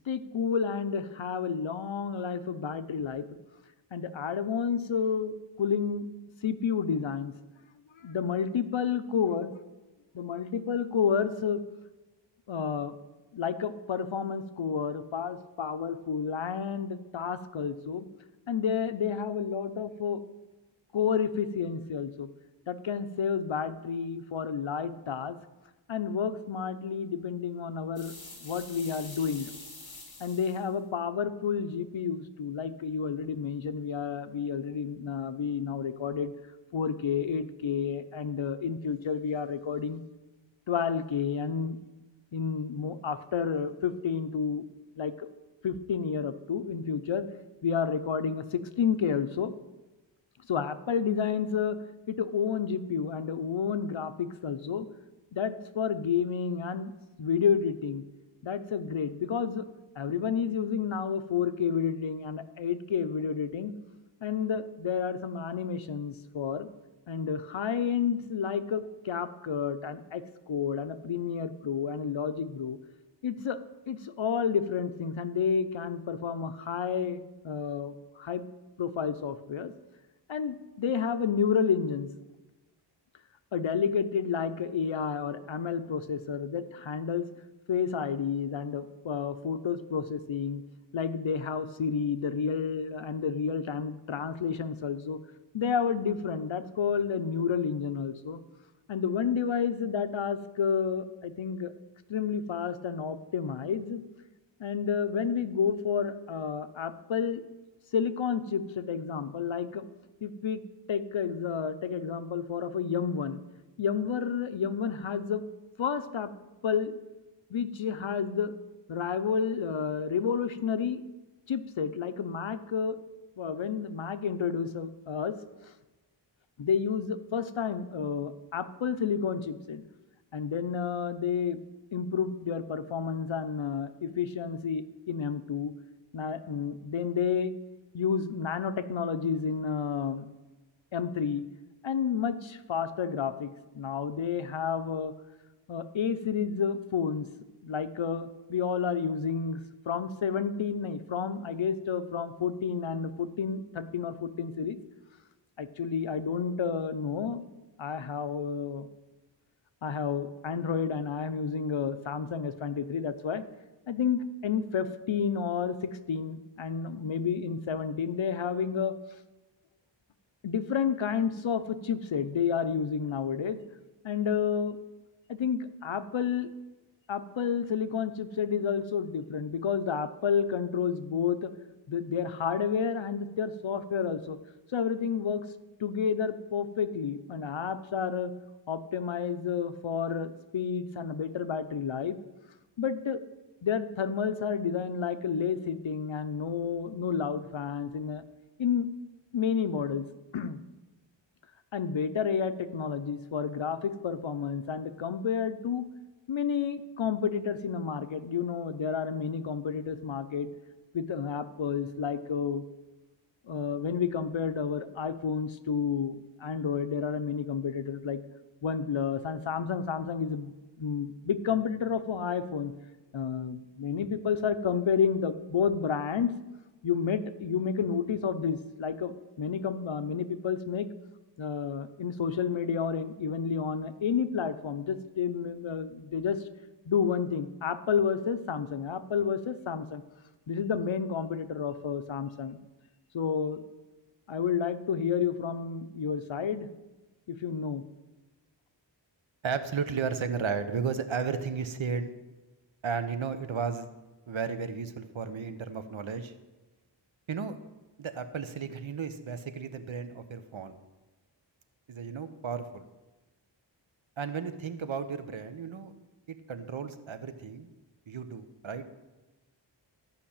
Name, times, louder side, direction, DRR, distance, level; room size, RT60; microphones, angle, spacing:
voice 1, 0.1-3.3 3.9-6.1 6.4-7.3 8.0-9.5 10.1-11.6 12.5-13.0 13.3-18.1 18.5-20.2 20.9-22.3 22.7-25.4 25.9-28.1 28.4-29.5 30.2-36.3 36.7-40.0 40.7-41.8 42.3-44.6 45.0-45.3 45.6-47.3 47.6-49.5 50.5-51.8 52.1-54.9 55.3-56.9 57.2-58.0 58.4-59.7 60.0-63.7 64.2-66.7 67.1-72.8 73.2-73.6 73.9-78.4 78.8-79.7 80.3-82.1 83.5-87.3 87.7-90.6 90.9-95.2 95.5-98.4 98.9-101.7 102.1-104.0 104.6-107.4 107.9-109.8 110.2-113.4 113.8-115.4 115.8-116.3 116.6-117.0 117.5-118.5 118.9-121.0 121.5-123.0 123.4-125.4 126.6-129.8 130.3-131.6 131.9-135.7 136.1-137.5 137.9-140.3 140.9-141.4 141.8-145.1 145.7-147.3 147.6-149.6 149.9-154.8 155.6-157.4 157.8-158.9 159.8-163.4 163.9-169.0 170.4-173.6 174.0-174.8 175.3-176.5 177.1-181.5 181.9-184.4 184.7-185.4 185.8-188.3 188.7-192.2 192.8-193.2 193.6-198.2 198.6-198.9 199.3-200.1 200.3-200.6 201.7-205.9 206.3-210.5 210.9-212.6 213.4-218.2 218.6-222.7 223.1-226.3 226.8-230.9 231.4-236.4 236.9-240.0 240.5-242.6 243.1-243.6 244.3-246.7 247.3-247.8, left 7 dB, 85° left, 11 dB, 0.9 m, -30 dB
sound 1, 28.0-30.7, left 2 dB, 50° left, 3.3 m, -46 dB
voice 2, 249.4-252.1 252.8-253.9 254.3-256.3 257.3-257.6 258.0-260.8 261.9-262.9 264.2-265.9 266.3-267.7 268.1-268.8, right 6 dB, 85° right, 10 dB, 1.0 m, -34 dB
13.5 x 5.8 x 8.8 m, 1.1 s
wide cardioid pair, 85°, 45 cm